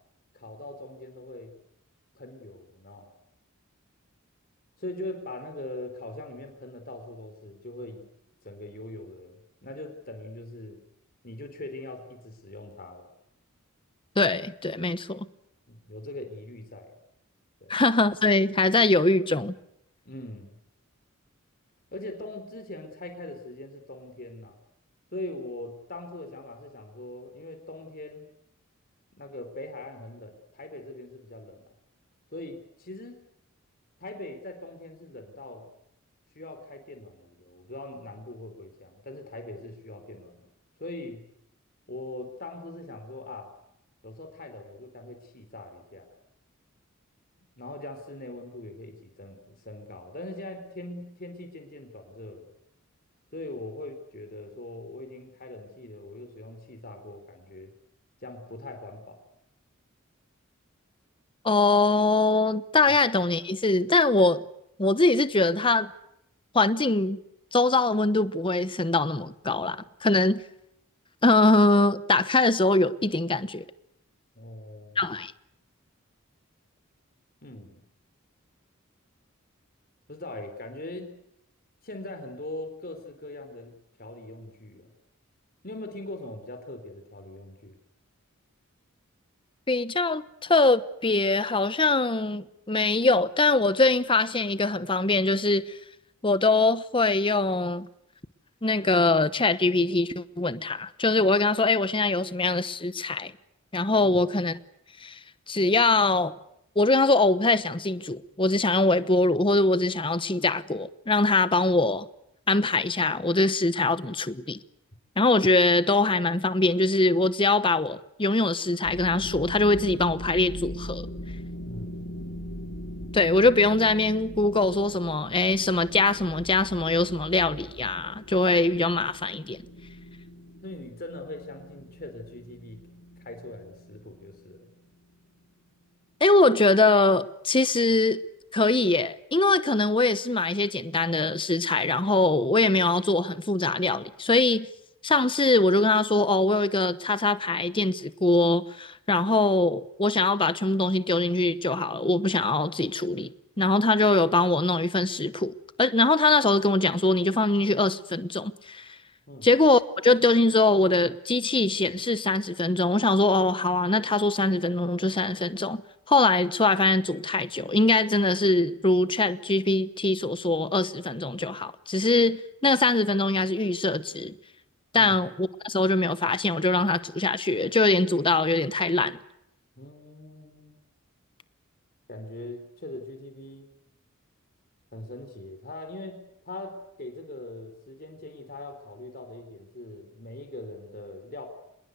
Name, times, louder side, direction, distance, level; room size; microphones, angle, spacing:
voice 1, 0.3-1.5 2.2-3.1 4.8-8.1 8.4-10.8 11.2-13.1 15.7-16.9 17.6-17.8 20.1-20.6 21.9-24.6 25.1-28.3 29.2-31.7 32.3-33.2 34.0-35.7 36.3-40.5 40.8-41.2 41.9-43.5 44.0-46.1 47.6-52.5 53.3-57.7 58.2-59.2 74.4-75.1 77.4-77.8 80.1-81.1 81.8-83.7 84.0-84.9 85.6-87.8 104.0-104.2 121.6-122.0 130.6-132.8 133.2-134.6 159.3-159.5 175.0-175.2 179.8-180.8 182.1-183.7 184.9-191.5, left 2 dB, 45° left, 4.0 m, -41 dB
voice 2, 14.2-15.3 17.7-19.5 61.4-64.4 64.8-65.9 66.5-67.2 67.5-70.4 71.2-73.6 75.0-75.3 89.7-95.8 96.2-97.9 98.6-103.3 103.7-104.6 105.0-105.2 105.5-106.3 106.8-112.1 112.5-114.6 115.2-121.1 123.1-129.6 136.2-138.2 138.5-144.7 145.0-155.5 155.8-158.9 159.4-165.8 166.1-174.3 174.9-179.2, left 2 dB, 25° left, 1.1 m, -23 dB
sound 1, 118.8-135.4, equal, 80° left, 3.6 m, -41 dB
26.5 x 21.5 x 8.2 m
head